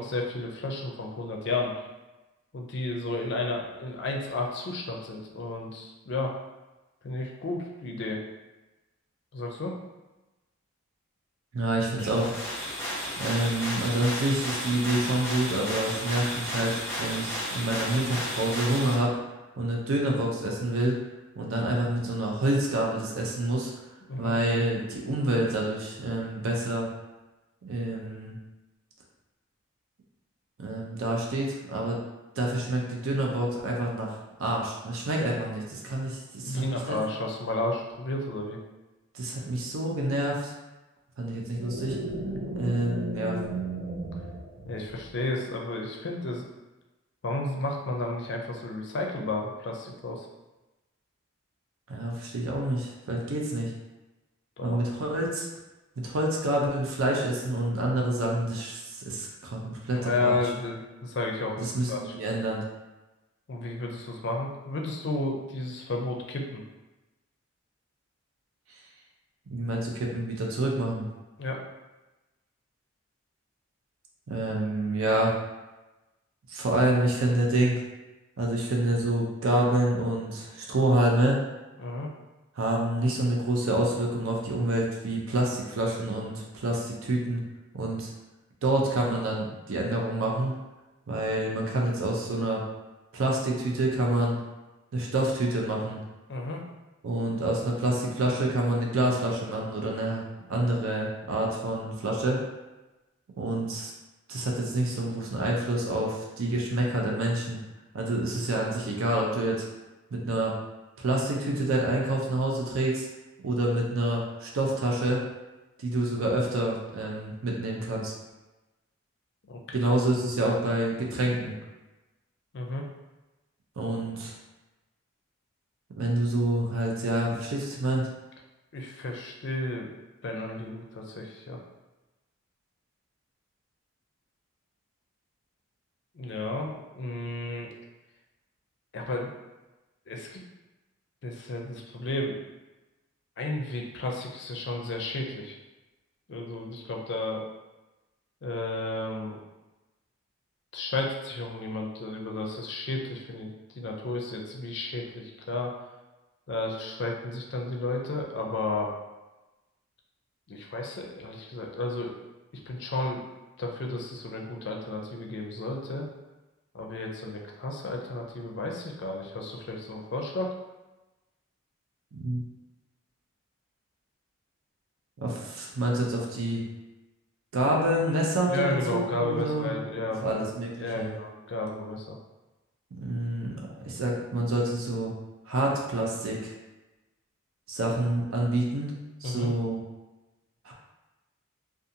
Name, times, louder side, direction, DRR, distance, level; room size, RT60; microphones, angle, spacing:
voice 1, 0.0-1.7 2.5-6.3 7.0-8.2 9.3-9.7 24.1-24.4 36.4-38.6 44.7-46.5 47.2-50.3 54.6-54.8 59.9-62.2 63.5-66.6 71.4-71.6 81.8-82.1 96.3-96.6 119.5-119.8 122.5-122.8 128.7-129.9 130.2-131.6 136.1-137.7 138.9-139.3 140.1-140.4 141.2-142.4 143.4-145.6 146.3-147.4 148.4-149.4 150.7-155.7 156.5-158.9 160.5-162.2 162.7-163.2 163.6-166.1 166.7-170.6 178.5-180.5 180.8-182.2 189.2-189.5, left 2 dB, 55° left, 1 dB, 0.4 m, -32 dB
voice 2, 11.5-12.4 13.2-16.7 17.0-19.1 19.6-21.0 21.4-23.7 24.2-26.9 27.6-28.4 30.6-32.0 32.4-37.0 39.1-40.5 41.2-42.0 42.5-43.4 51.9-53.7 54.6-55.5 56.0-60.4 61.6-62.6 69.5-71.0 74.3-75.3 76.5-77.8 78.4-81.4 82.6-87.4 87.7-88.1 88.6-90.6 91.1-92.6 93.1-94.4 94.9-96.0 97.0-102.4 103.4-103.9 104.3-107.6 107.9-109.7 110.1-110.5 111.0-113.1 113.4-115.2 115.8-118.1 119.7-121.5 123.8-124.3 126.0-128.1 172.1-172.4 175.2-176.6 177.5-179.7 180.2-181.1 182.9-183.6 183.8-185.1 185.5-186.5 187.7-188.9 189.2-189.8 190.6-190.7, right 1 dB, 85° right, -1 dB, 0.5 m, -27 dB
sound 1, 12.0-18.9, equal, 10° left, 0.6 m, -33 dB
sound 2, 41.6-45.2, right 2 dB, 40° right, 0.7 m, -35 dB
2.5 x 2.3 x 2.7 m, 1.1 s
head